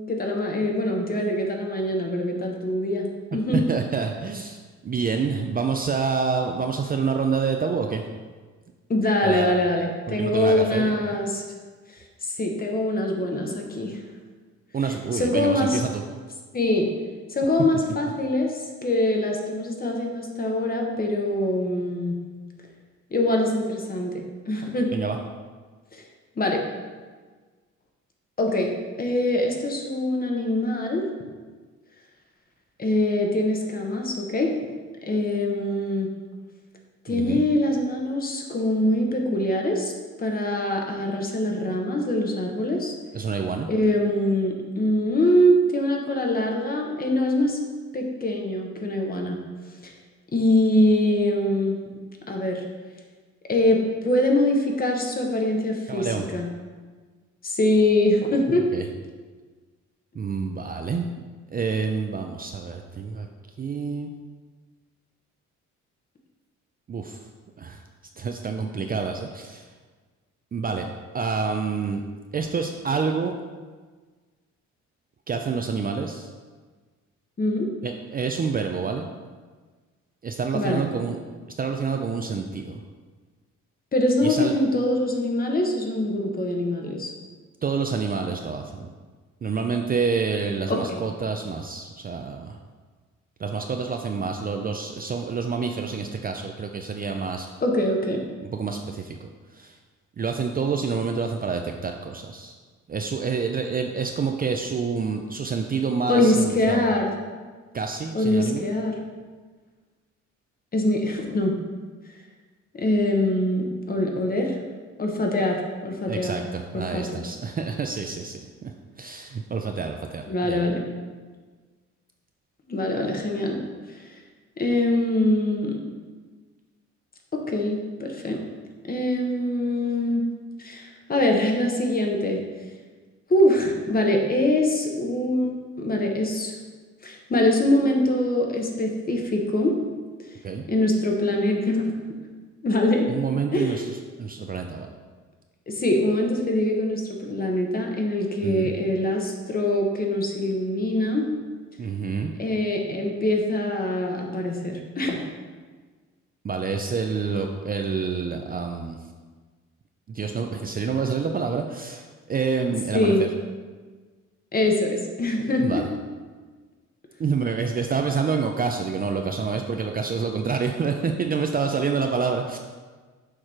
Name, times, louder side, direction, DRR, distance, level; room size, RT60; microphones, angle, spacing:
voice 1, 0.0-3.6 8.9-11.4 12.2-14.0 15.1-15.8 16.5-16.9 17.3-22.1 23.1-24.9 25.9-26.0 26.4-26.6 28.4-28.7 29.0-31.1 32.8-34.5 35.0-36.1 37.0-39.9 40.2-42.9 43.7-47.6 47.9-49.4 49.8-49.9 50.3-51.8 52.3-52.6 53.5-56.5 57.4-58.7 77.4-77.7 80.5-80.9 83.9-87.1 90.7-91.0 97.6-98.2 106.1-107.1 108.1-108.9 110.7-111.5 112.7-114.6 115.0-116.4 116.7-117.2 120.3-120.9 122.7-123.6 124.6-125.8 127.3-128.4 128.8-130.3 130.6-132.4 133.3-136.5 137.0-139.8 140.7-141.9 142.6-143.1 143.5-143.9 145.7-151.3 152.4-155.3 162.9-163.3 164.5-165.8, left 1 dB, 30° left, 2 dB, 1.0 m, -23 dB
voice 2, 3.5-8.0 9.2-9.5 10.1-10.9 14.7-16.0 24.9-25.2 37.1-37.5 43.1-43.7 55.9-56.3 58.7-58.8 60.2-61.1 61.5-63.3 63.6-64.1 66.9-67.2 67.6-67.8 68.2-69.7 70.5-70.9 71.1-72.0 72.3-73.3 75.3-76.3 77.8-79.1 80.2-81.2 81.6-82.8 84.2-84.5 87.6-88.9 89.4-92.6 93.4-97.5 98.4-99.3 99.5-99.7 100.2-102.5 102.9-106.9 107.7-108.6 116.1-118.7 119.0-120.6 140.4-140.7 143.1-144.9 148.4-148.7 151.8-152.3 156.4-159.0 160.1-163.1 165.6-165.9 167.2-172.6, right 5 dB, 30° right, 4 dB, 0.4 m, -27 dB
6.5 x 3.0 x 4.9 m, 1.4 s
cardioid pair, 90°, 30 cm